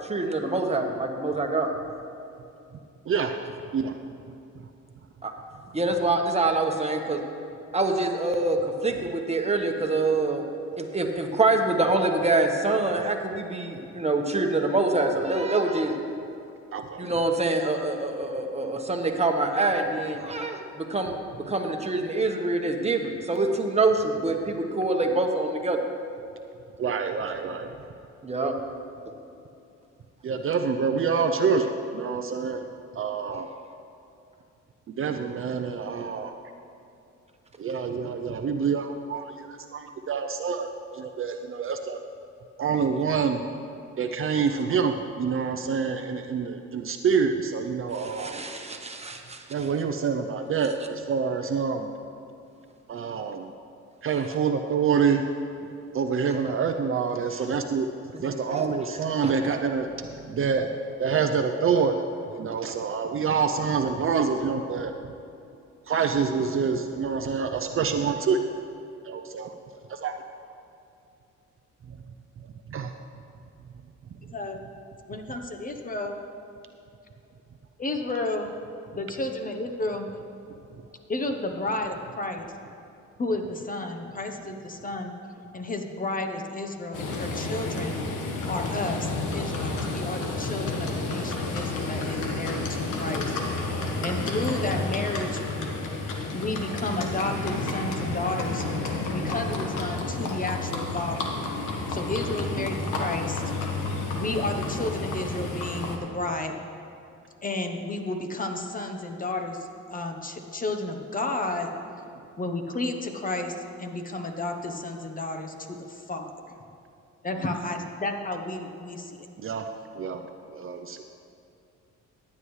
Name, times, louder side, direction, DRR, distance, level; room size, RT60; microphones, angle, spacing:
voice 1, 0.0-1.7 5.2-5.3 5.7-7.2 7.7-8.6 8.8-10.4 10.8-15.9 17.0-25.8 28.2-28.5 47.9-49.7 56.3-56.4 58.1-58.7 59.2-59.3, right 2 dB, 20° right, 3 dB, 1.2 m, -25 dB
voice 2, 3.1-3.4 3.7-4.0 16.7-17.1 26.8-27.7 30.2-32.7 33.0-33.5 35.0-36.4 37.6-42.0 42.6-43.4 44.0-48.4 49.5-51.9 52.9-53.5 54.0-55.2 55.9-57.9 58.2-59.9 60.3-60.7 61.0-61.9 62.3-64.9 65.9-68.4 69.1-69.5 69.9-70.2 72.7-72.9 102.6-102.7 119.4-119.7 119.9-120.2 120.5-121.0, right 6 dB, 45° right, 6 dB, 0.6 m, -26 dB
voice 3, 74.3-74.6 75.1-76.2 77.8-78.5 78.9-80.1 81.1-82.5 83.2-85.1 85.5-88.0 88.5-93.3 93.6-93.8 94.0-95.4 96.3-98.7 99.1-101.3 101.9-103.4 104.2-106.5 107.4-111.7 112.4-116.5 117.2-119.3, left 2 dB, 30° left, 5 dB, 0.9 m, -32 dB
Livestock farm animals working animals, 86.9-106.0, left 3 dB, 90° left, 1.4 m, -31 dB
15.5 x 9.6 x 3.2 m, 2.7 s
cardioid pair, 90°, 30 cm